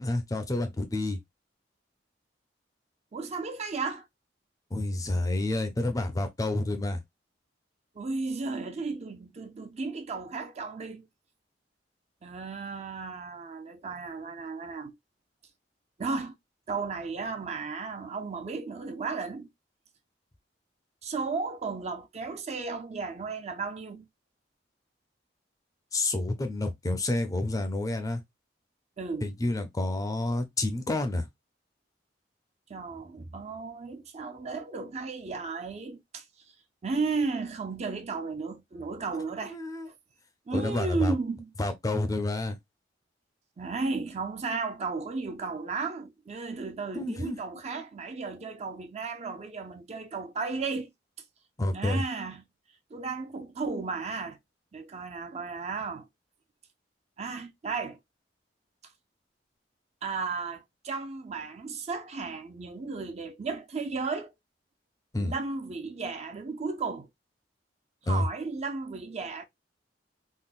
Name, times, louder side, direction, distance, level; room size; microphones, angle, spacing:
voice 1, 0.0-1.2 4.7-7.0 25.9-28.2 29.2-31.3 39.4-39.9 40.5-41.1 41.6-42.6 46.9-47.4 51.6-52.0 65.1-65.3 68.1-68.3, left 2 dB, 20° left, 0.5 m, -29 dB
voice 2, 3.1-4.1 8.0-11.1 12.2-14.9 16.0-16.4 16.7-19.5 21.0-24.1 29.0-29.3 32.7-36.2 36.8-39.6 39.9-40.0 40.5-41.5 43.6-50.9 51.7-52.4 52.9-54.4 54.7-56.1 57.2-58.0 60.0-64.3 65.2-67.1 68.0-69.5, right 4 dB, 40° right, 0.4 m, -34 dB
3.7 x 2.1 x 2.3 m
head